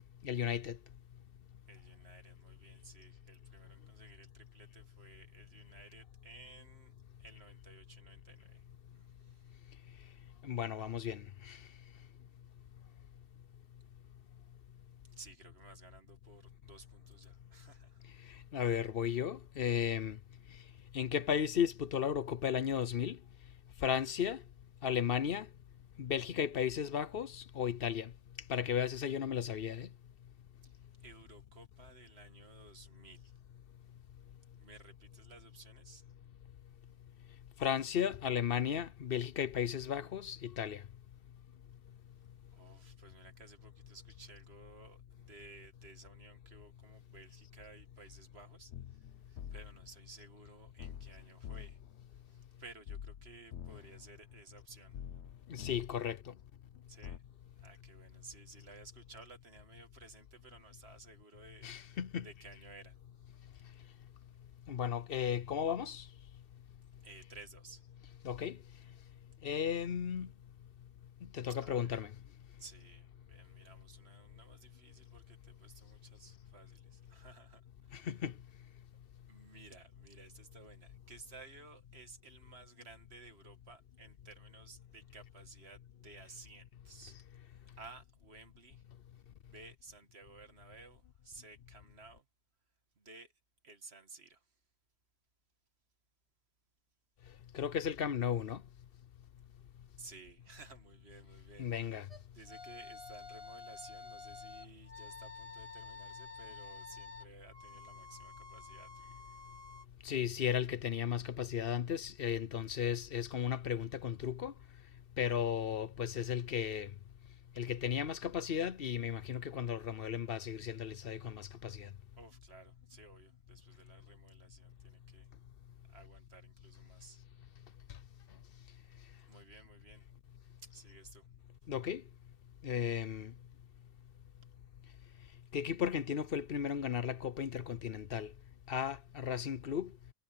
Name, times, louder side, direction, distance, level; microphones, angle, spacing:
voice 1, 0.2-0.8 10.4-11.6 18.5-20.2 20.9-23.2 23.8-24.4 24.8-25.5 26.0-28.1 28.5-29.9 37.6-40.8 55.5-56.3 61.6-62.3 64.7-66.1 68.2-68.6 69.4-70.3 71.3-72.1 77.9-78.3 97.5-98.6 101.6-102.1 110.0-114.5 115.2-116.9 117.6-121.9 131.7-132.0 132.6-133.3 135.5-138.3 138.7-139.9, left 8 dB, 65° left, 0.9 m, -35 dB
voice 2, 1.7-6.9 7.2-8.6 8.9-9.5 15.2-18.0 30.6-33.3 34.6-36.1 42.5-51.8 52.3-55.0 56.9-57.2 57.6-63.0 67.0-67.8 71.6-71.9 72.6-78.1 79.3-87.2 87.5-88.8 89.5-92.3 93.0-93.3 93.6-94.4 100.0-102.0 102.3-108.9 110.4-110.6 122.2-125.3 125.9-127.2 129.3-130.1 130.6-131.2, right 3 dB, 70° right, 2.2 m, -56 dB
sound 1, 48.7-49.9 50.8-51.9 52.8-54.1 54.9-56.1 57.0-57.2, left 9 dB, 85° left, 1.1 m, -46 dB
sound 2, 102.1-109.9, left 4 dB, 30° right, 2.4 m, -50 dB
omnidirectional pair, 1.1 m